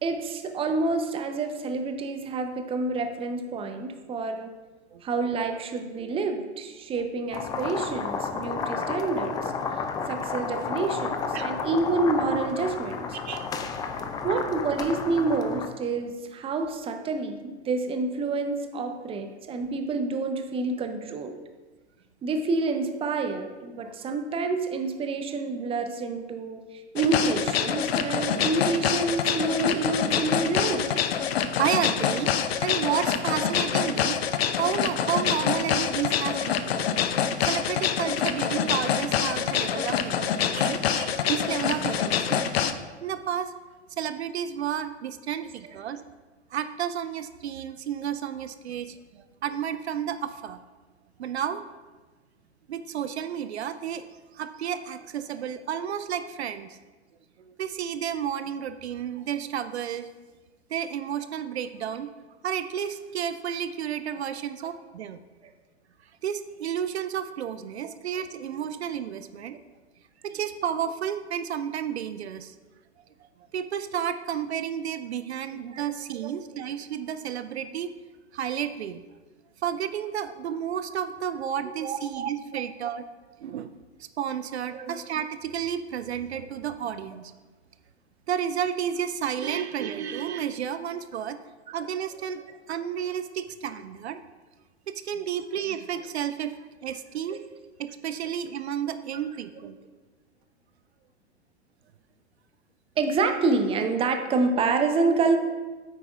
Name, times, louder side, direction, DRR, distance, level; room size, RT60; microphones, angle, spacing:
voice 1, 0.0-4.5 5.0-9.5 10.1-13.2 14.2-21.4 22.2-31.0 64.6-64.7 75.7-75.9 76.2-76.3 81.8-82.0 82.5-82.6 84.7-84.9 103.0-105.4, right 3 dB, 15° right, 7 dB, 0.7 m, -28 dB
sound 1, 7.3-15.7, left 5 dB, 10° left, 0.4 m, -32 dB
sound 2, 27.0-42.7, left 8 dB, 60° left, 0.6 m, -26 dB
voice 2, 31.6-32.3 32.6-34.2 34.5-36.9 37.4-42.4 43.0-43.5 44.0-46.0 46.5-50.6 51.2-51.6 52.7-54.1 54.3-56.8 57.4-60.1 60.7-62.1 62.4-65.2 66.2-69.6 70.2-72.6 73.5-77.9 78.3-79.0 79.6-83.0 83.4-83.7 84.0-87.3 88.3-91.4 91.7-94.2 94.9-96.6 96.8-97.4 97.8-99.8, right 9 dB, 70° right, 11 dB, 0.5 m, -31 dB
9.4 x 8.9 x 2.4 m, 1.3 s
figure-of-eight pair, 100°, 34 cm